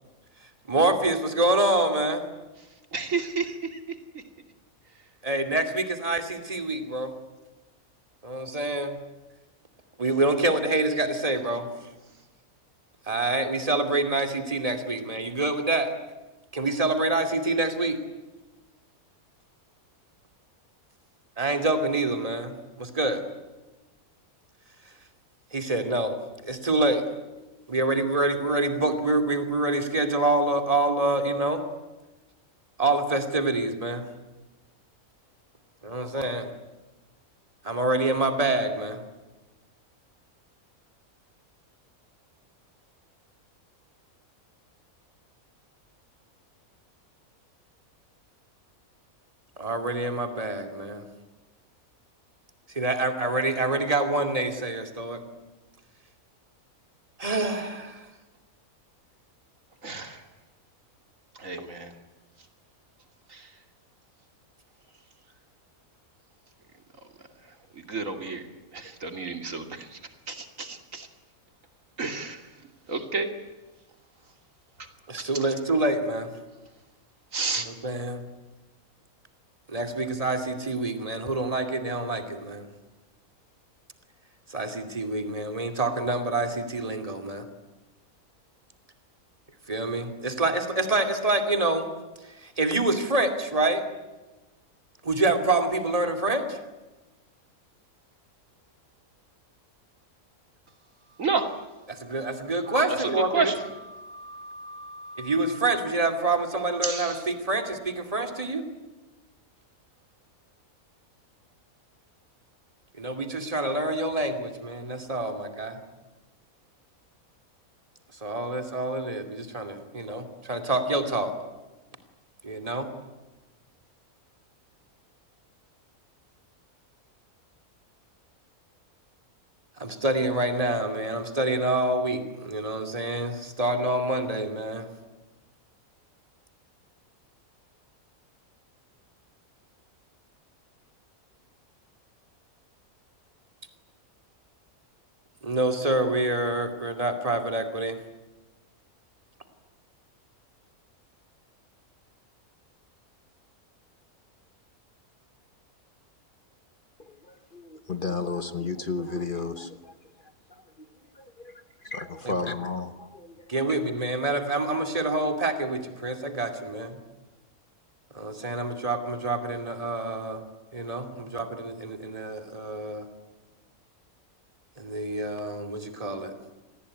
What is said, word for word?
Morpheus, what's going on, man? Hey, next week is I C T week, bro. You know what I'm saying? We, we don't care what the haters got to say, bro. Alright, we celebrating I C T next week, man. You good with that? Can we celebrate I C T next week? I ain't joking either, man. What's good? He said no. It's too late. We already, we already, we already booked. We we we already scheduled all, uh, all, uh, you know, all the festivities, man. You know what I'm saying? I'm already in my bag, man. Already in my bag, man. See that? I, I already, I already got one naysayer, Stoic. Hey, man. You know, man. We good over here. Don't need any soda. Okay. It's too late. It's too late, man. Man. Next week is I C T week, man. Who don't like it, they don't like it, man. It's I C T week, man. We ain't talking nothing but I C T lingo, man. You feel me? It's like, it's, it's like, it's like, you know, if you was French, right? Would you have a problem with people learning French? No. That's a good, that's a good question. That's a good question. If you was French, would you have a problem with somebody learning how to speak French and speaking French to you? You know, we just trying to learn your language, man. That's all, my guy. That's all, that's all it is. We're just trying to, you know, trying to talk your talk. You know? I'm studying right now, man. I'm studying all week. You know what I'm saying? Starting on Monday, man. No, sir, we are we're not private equity. We'll download some YouTube videos so I can follow them all. Get with me, man. Matter of fact, I'm, I'm gonna share the whole packet with you, Prince. I got you, man. You know what I'm saying? I'm gonna drop. I'm gonna drop it in the. Uh, you know, I'm gonna drop it in, in, in the. Uh, In the, um, what you call it?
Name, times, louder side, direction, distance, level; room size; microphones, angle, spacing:
voice 1, 0.7-2.2 5.2-7.1 8.2-9.0 10.0-11.7 13.1-15.9 16.5-18.0 21.4-23.2 25.5-26.2 26.4-27.1 27.7-31.6 32.8-34.1 35.8-36.5 37.6-39.0 49.6-51.0 52.7-55.2 57.2-58.1 75.1-76.4 77.6-78.2 79.7-82.7 84.5-87.5 89.7-91.9 92.3-93.8 95.0-96.6 101.9-103.5 105.2-108.7 113.0-115.8 118.2-121.3 122.4-122.9 129.8-134.9 145.4-148.0 162.2-162.4 163.5-167.0 168.1-170.4 170.7-173.1 174.8-176.3, right 2 dB, 25° right, 2.7 m, -26 dB
voice 2, 2.9-3.8 4.1-4.2 59.8-60.2 61.4-61.9 63.3-63.5 67.8-68.5 68.7-70.0 70.3-71.1 72.0-72.5 72.9-73.3 75.3-75.4 77.3-77.7 101.2-101.6 102.7-105.7 106.8-107.2, right 4 dB, 60° right, 3.1 m, -31 dB
voice 3, 157.0-159.9 160.2-160.9 161.1-163.7, left 4 dB, 40° left, 1.3 m, -34 dB
27.5 x 20.0 x 9.9 m
omnidirectional pair, 1.5 m